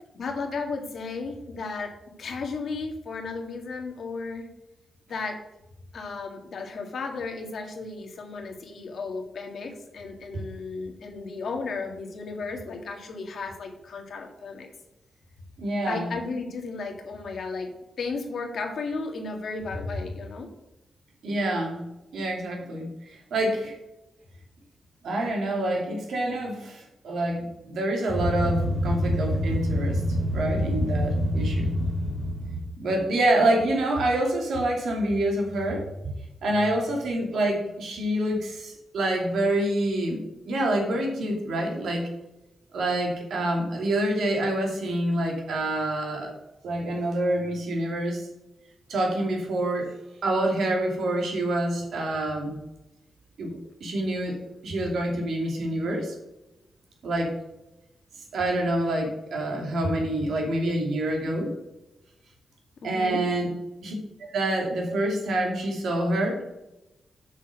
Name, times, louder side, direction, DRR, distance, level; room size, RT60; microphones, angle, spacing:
voice 1, 0.1-1.9 2.2-4.5 5.1-5.4 5.9-14.7 15.9-17.7 18.0-20.5 62.8-63.2, left 4 dB, 60° left, 3 dB, 1.9 m, -34 dB
voice 2, 15.6-16.1 21.2-21.8 22.1-23.7 25.0-30.0 30.3-31.7 32.8-35.9 36.4-42.1 42.7-46.3 46.6-48.3 48.9-49.9 50.2-52.6 53.4-53.5 53.8-54.4 54.6-56.1 57.0-57.3 58.3-61.5 62.8-63.5 63.8-66.4, right 1 dB, 80° right, 1 dB, 2.7 m, -27 dB
sound 1, 28.1-32.7, equal, 20° right, 2.9 m, -26 dB
7.2 x 6.4 x 6.4 m, 0.95 s
wide cardioid pair, 135°, 0 cm